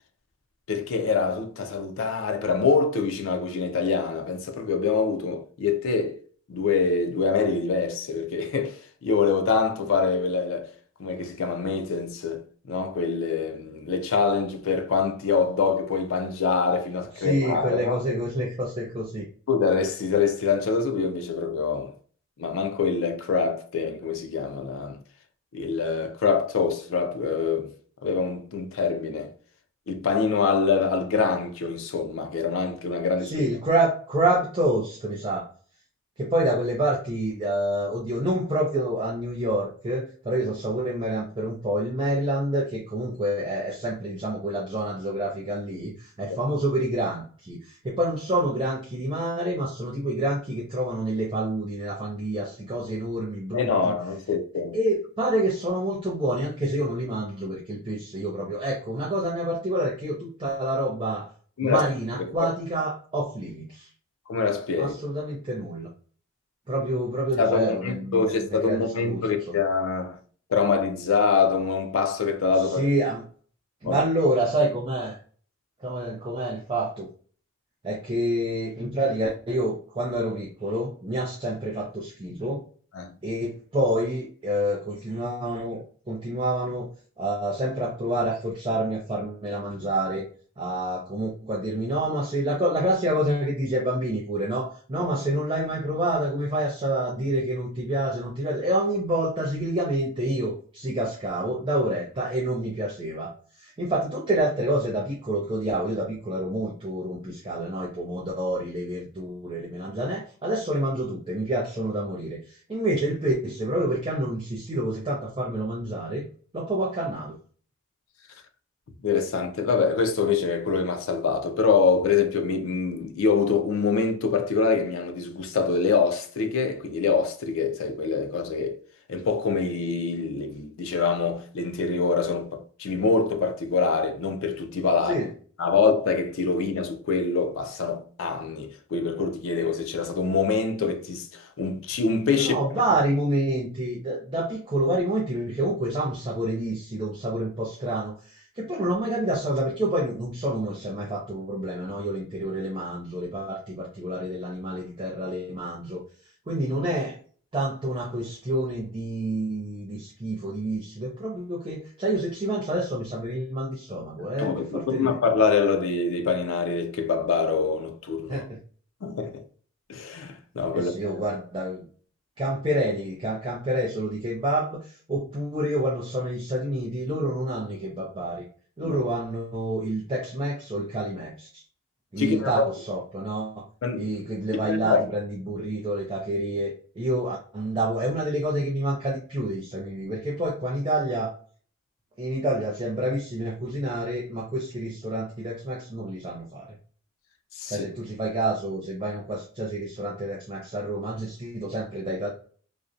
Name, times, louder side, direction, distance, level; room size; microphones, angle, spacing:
voice 1, 0.7-6.2 6.5-10.7 11.0-18.0 19.5-21.9 22.4-25.0 25.5-27.7 28.0-29.3 29.9-33.5 53.5-54.8 61.6-62.5 64.3-64.9 67.4-70.2 70.5-72.9 73.8-74.1 82.9-83.2 119.0-128.8 129.1-135.3 135.6-142.5 164.4-168.4 169.0-169.4 169.9-171.3 178.8-179.0 182.2-182.6 183.8-184.1 184.6-185.0 197.6-197.8, left 5 dB, 75° left, 0.4 m, -25 dB
voice 2, 17.2-19.3 33.2-35.5 36.2-53.9 54.7-61.3 61.6-63.9 64.8-65.9 66.7-69.2 69.5-69.6 72.7-73.2 73.8-75.2 75.8-77.1 77.8-82.6 83.2-86.9 87.2-90.2 90.6-103.3 103.6-116.3 116.5-117.4 135.1-135.3 142.4-156.0 156.5-157.2 157.5-165.1 168.3-168.6 170.7-171.9 172.4-178.4 178.8-181.6 182.1-183.7 184.0-191.3 192.2-196.7 197.7-202.3, right 1 dB, 25° right, 0.4 m, -28 dB
2.5 x 2.0 x 2.4 m
head